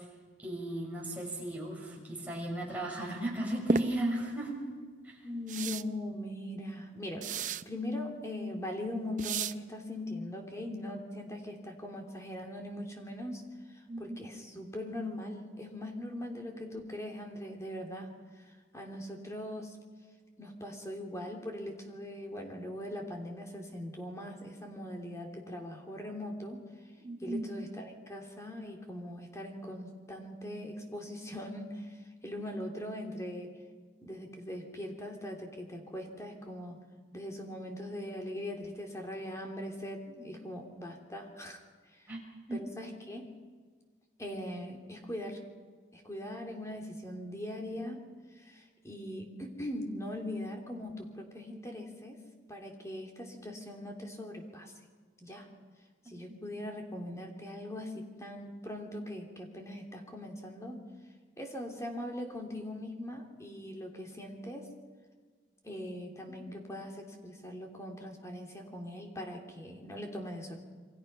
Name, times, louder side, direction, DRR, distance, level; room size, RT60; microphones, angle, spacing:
voice 1, 0.4-4.6 5.0-5.2 13.9-14.2 27.0-27.6 42.1-42.2 42.5-42.6 56.3-56.4 66.3-66.5, right 1 dB, 10° right, -3 dB, 6.6 m, -35 dB
sound 1, 3.7-3.9 5.5-5.8 7.2-7.6 9.2-9.5, right 4 dB, 40° right, 0.6 m, -32 dB
voice 2, 5.2-7.4 7.6-13.4 13.7-19.8 20.4-26.6 27.2-33.6 34.0-36.8 37.1-41.6 42.0-42.1 42.5-43.3 44.2-45.4 45.9-52.2 52.5-54.7 55.2-55.5 56.0-60.8 61.4-64.7 65.6-70.6, left 1 dB, 15° left, 2 dB, 3.1 m, -41 dB
28.5 x 23.5 x 5.7 m, 1.5 s
head